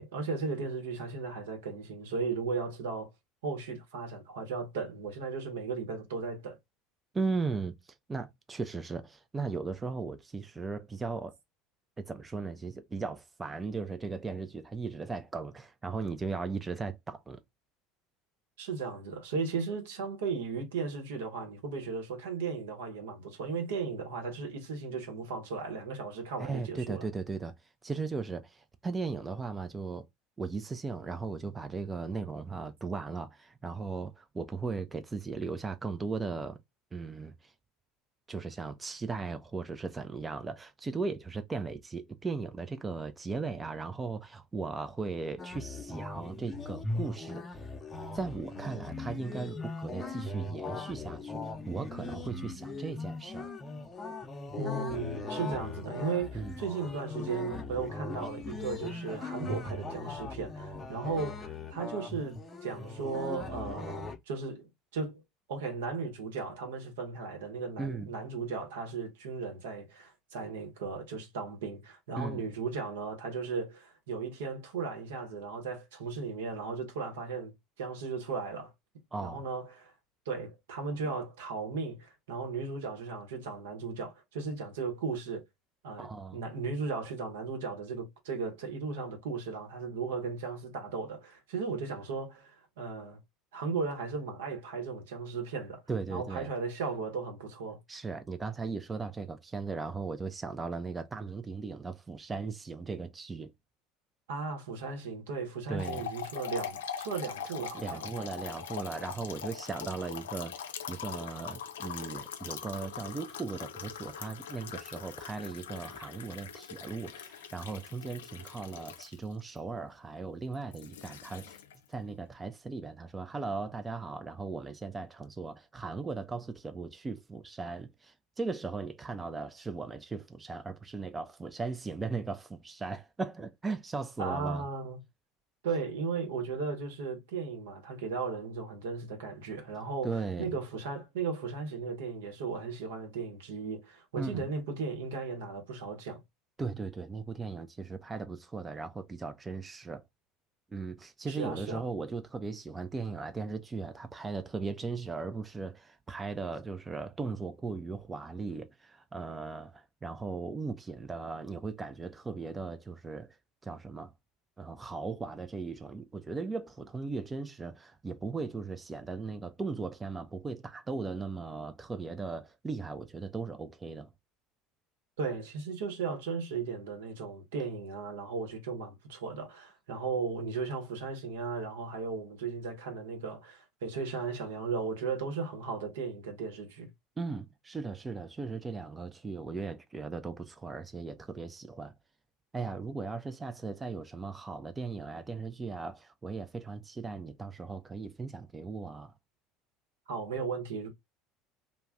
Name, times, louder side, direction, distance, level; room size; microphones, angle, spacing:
voice 1, 0.0-3.1 3.4-6.6 18.6-27.1 54.6-65.2 65.5-78.7 79.2-79.9 80.3-85.4 85.8-93.2 93.5-95.8 96.1-97.8 104.3-108.1 134.2-135.0 135.6-146.2 151.3-151.8 175.2-186.9 200.1-200.9, right 4 dB, 75° right, 0.9 m, -36 dB
voice 2, 7.1-11.3 12.0-17.4 26.4-27.5 27.8-30.1 30.4-36.6 36.9-37.5 38.3-47.6 48.1-53.6 56.3-56.6 67.8-68.1 72.2-72.4 79.1-79.4 86.0-86.4 95.9-96.5 97.9-103.5 105.7-106.1 107.7-121.6 121.9-134.6 140.0-140.5 144.2-144.5 146.6-150.0 150.7-163.3 163.6-164.1 164.6-174.1 187.2-191.9 192.5-199.1, right 4 dB, 25° right, 0.3 m, -37 dB
sound 1, 45.4-64.2, left 3 dB, 25° left, 0.6 m, -39 dB
sound 2, 105.8-119.6 120.5-121.9, left 8 dB, 80° left, 0.3 m, -42 dB
2.3 x 2.1 x 3.4 m
hypercardioid pair, 70°, 0 cm